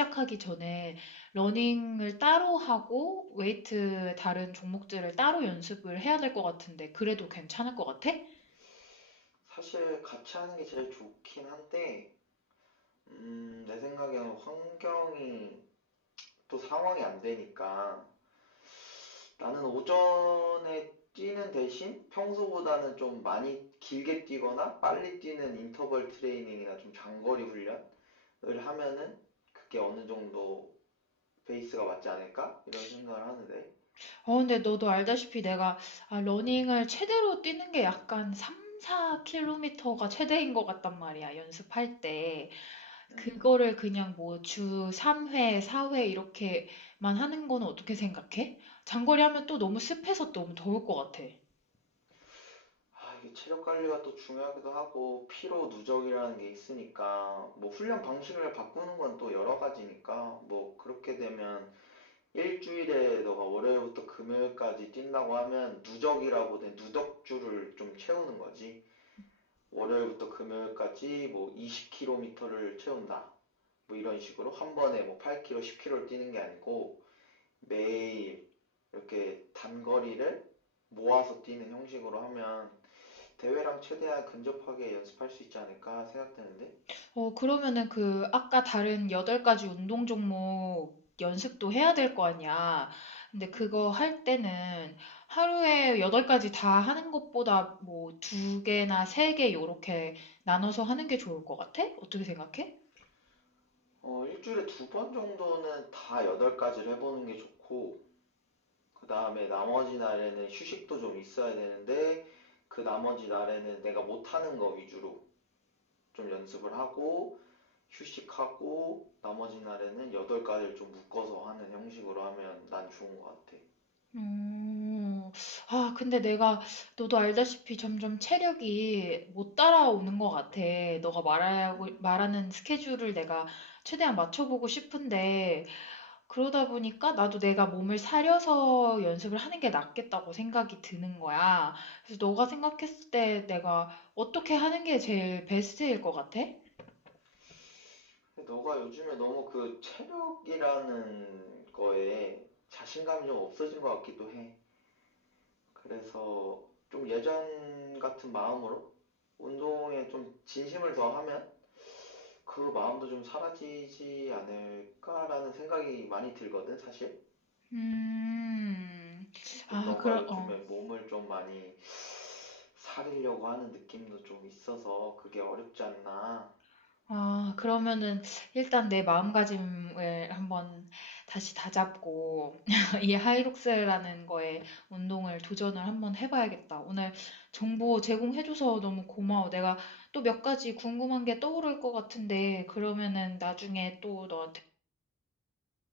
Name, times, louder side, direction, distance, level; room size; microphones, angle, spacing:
voice 1, 0.0-8.2 32.7-32.9 34.0-51.3 86.9-90.9 91.2-102.7 124.1-139.8 140.1-146.5 167.7-170.5 177.1-194.6, left 3 dB, 30° left, 1.7 m, -31 dB
voice 2, 8.6-12.0 13.1-15.6 16.5-18.0 18.6-20.8 21.1-23.6 23.8-27.8 28.1-29.1 29.5-30.6 31.5-33.6 43.1-43.5 52.1-52.6 52.9-68.7 69.7-73.3 73.9-76.9 77.2-77.3 77.7-78.4 78.9-80.4 80.9-86.7 93.5-93.6 104.0-107.9 109.1-115.2 116.1-117.3 117.9-119.0 119.2-123.6 131.7-132.0 147.4-152.4 152.7-154.5 155.8-156.6 156.9-158.8 159.4-161.4 161.8-167.1 169.8-176.5, left 2 dB, 90° left, 2.8 m, -35 dB
18.0 x 6.0 x 5.5 m
head